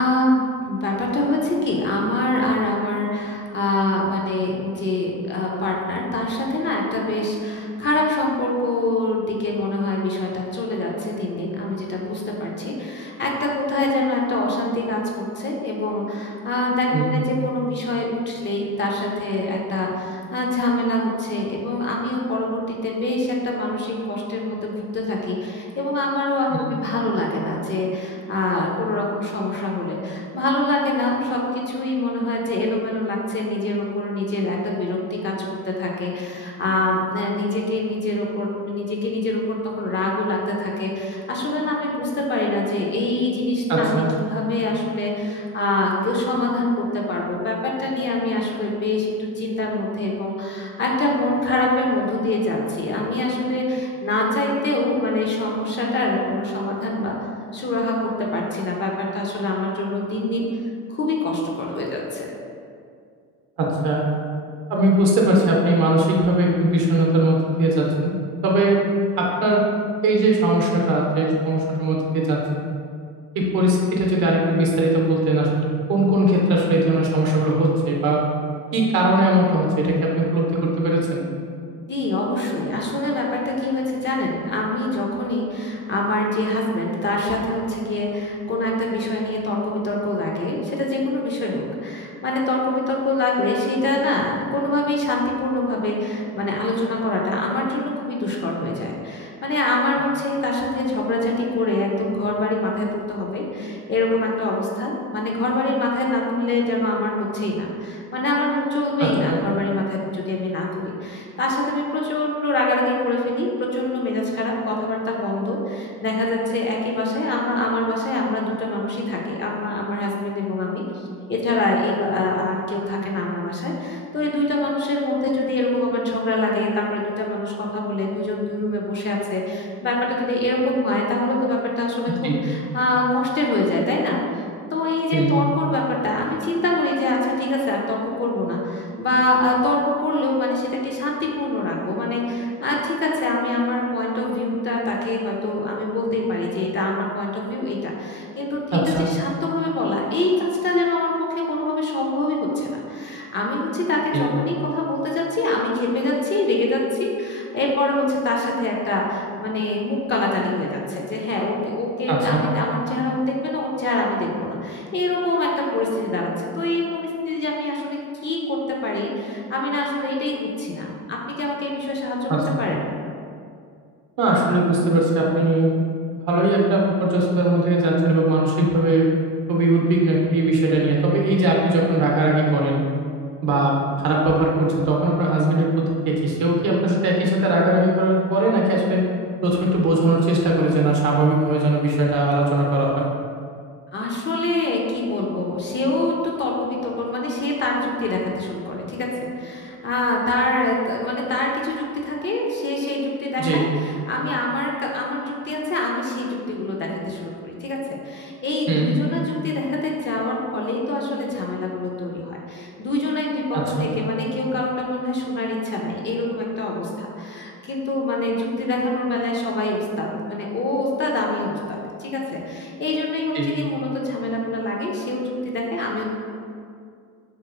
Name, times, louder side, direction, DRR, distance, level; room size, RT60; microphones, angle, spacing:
voice 1, 0.0-60.4 60.9-62.3 81.9-120.8 121.3-134.2 134.7-172.9 193.9-207.8 208.0-226.0, left 2 dB, 25° left, 0 dB, 0.5 m, -24 dB
voice 2, 43.7-44.1 63.6-64.1 64.7-68.1 68.4-68.8 69.2-69.6 70.0-72.7 73.4-78.2 78.7-81.2 109.0-109.4 132.2-132.4 135.1-135.3 148.7-149.1 154.1-154.2 162.1-162.4 172.3-172.4 174.2-175.8 176.1-179.1 179.5-182.8 183.4-189.1 189.4-193.0 203.4-203.7 208.7-208.9 213.5-213.9 223.3-223.5, right 1 dB, 60° right, -1 dB, 0.7 m, -19 dB
3.0 x 2.6 x 2.4 m, 2.2 s
supercardioid pair, 80°, 41 cm